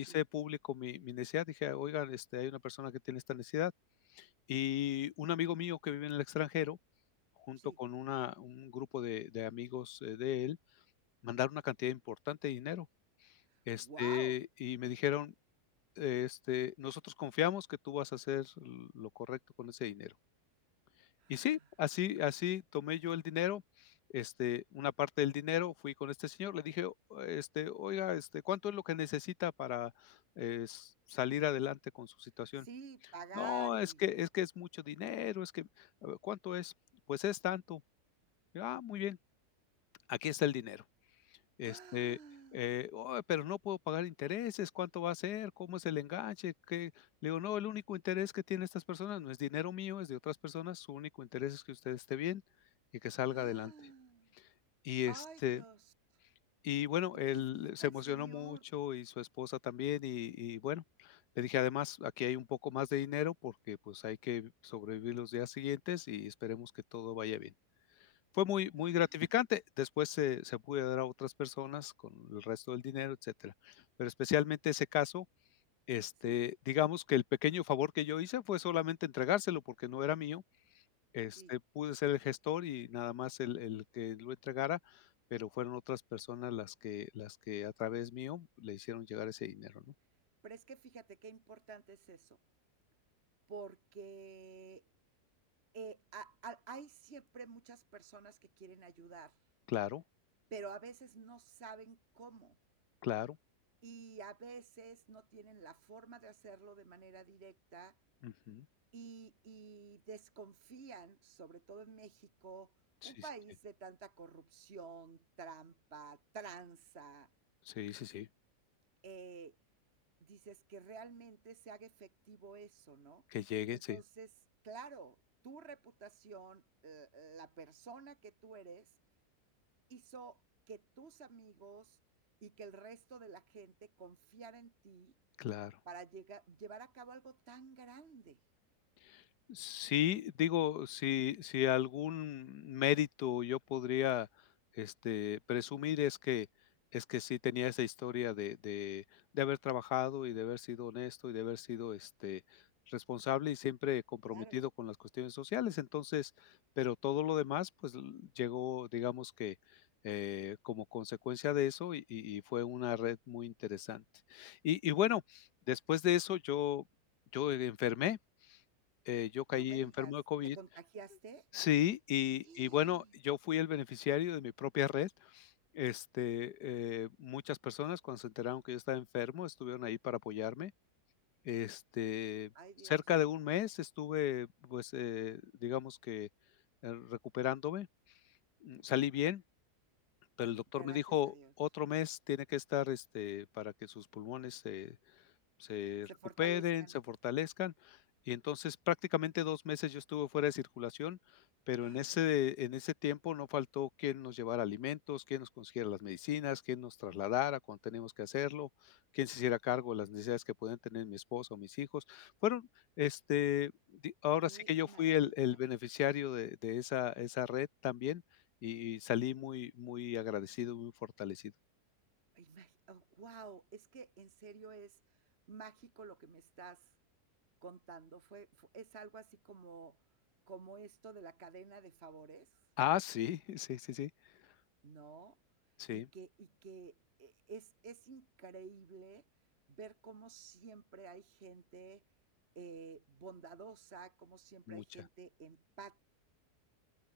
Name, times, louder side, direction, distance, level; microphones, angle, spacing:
voice 1, 0.0-3.7 4.1-6.8 7.4-10.6 11.2-12.9 13.7-15.3 16.0-20.1 21.3-32.7 33.4-36.7 37.1-37.8 38.5-39.2 40.1-40.8 41.6-42.2 42.5-52.4 53.0-53.7 54.8-55.6 56.6-67.5 68.3-75.2 75.9-80.4 81.1-85.1 85.3-89.8 99.7-100.0 103.0-103.4 108.2-108.6 113.0-113.1 117.7-118.3 123.3-124.0 135.4-135.8 139.0-139.2 139.5-144.3 144.7-146.5 146.9-164.0 164.3-166.8 167.3-168.2 168.5-168.6 169.1-170.6 171.5-180.7 181.4-182.5 182.8-186.3 186.8-187.9 188.6-189.4 190.4-195.0 195.6-196.1 196.4-198.0 198.3-201.4 201.7-212.7 213.0-213.7 214.0-218.2 218.6-220.9 221.2-221.4 232.8-234.1 235.8-236.1 244.7-244.8, left 12 dB, 80° left, 1.4 m, -36 dB
voice 2, 13.5-14.4 21.2-21.5 32.6-34.0 41.6-42.8 53.3-54.3 55.1-55.9 57.3-58.6 68.8-69.0 76.2-76.4 81.3-81.5 90.4-92.4 93.5-94.8 95.7-99.4 100.5-102.6 103.8-107.9 108.9-112.7 113.0-117.3 119.0-119.6 120.2-123.2 123.7-124.3 124.6-125.2 125.4-128.9 129.9-130.4 130.7-132.0 132.4-135.1 135.8-138.4 154.3-154.6 169.5-170.1 170.6-171.5 172.4-173.1 182.5-183.0 190.8-191.0 191.3-191.5 196.0-196.9 201.8-202.2 214.5-215.3 222.3-225.0 225.5-226.9 227.6-230.0 230.5-232.5 234.8-235.4 235.9-236.9 237.2-239.2 239.7-242.0 242.5-246.0, right 5 dB, 40° right, 1.7 m, -51 dB
omnidirectional pair, 1.7 m